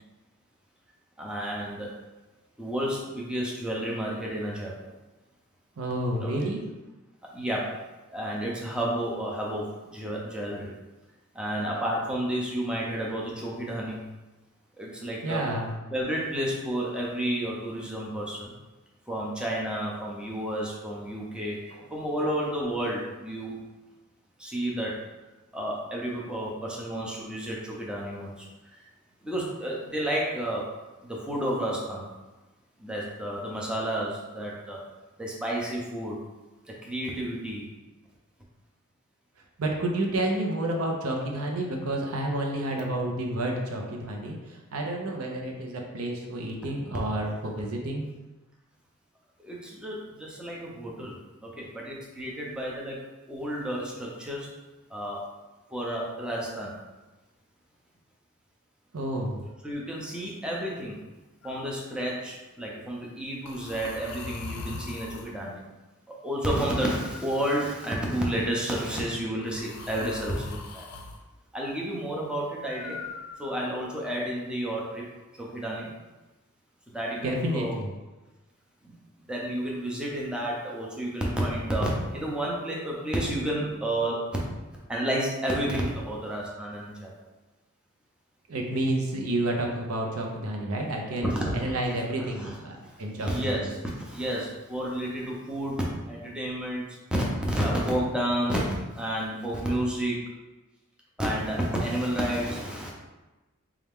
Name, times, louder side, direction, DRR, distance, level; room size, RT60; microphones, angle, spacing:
voice 1, 1.2-1.9 2.6-4.7 6.2-6.5 7.3-7.8 8.1-10.7 11.3-14.0 14.8-15.4 15.9-18.5 19.1-23.7 24.4-25.0 25.5-28.5 28.7-28.8 29.2-30.7 31.0-32.1 32.8-34.8 35.2-36.2 36.7-37.7 49.4-51.1 51.4-54.5 54.9-55.2 55.7-56.7 59.6-61.0 61.4-65.6 66.1-70.9 71.5-73.0 73.4-75.0 75.3-75.9 76.9-77.8 78.8-78.9 79.3-84.4 84.9-87.1 91.2-91.5 91.8-92.6 92.8-100.2 101.2-102.9, right 1 dB, 5° right, -4 dB, 0.6 m, -31 dB
voice 2, 5.8-6.6 15.2-15.7 39.6-48.1 58.9-59.4 77.2-77.9 88.5-93.7, right 1 dB, 80° right, 1 dB, 0.7 m, -30 dB
sound 1, 61.4-61.7 63.4-65.4 66.7-67.8 69.4-71.2 72.6-73.8, left 4 dB, 90° left, 0.4 m, -41 dB
4.2 x 2.4 x 3.5 m, 1.1 s
head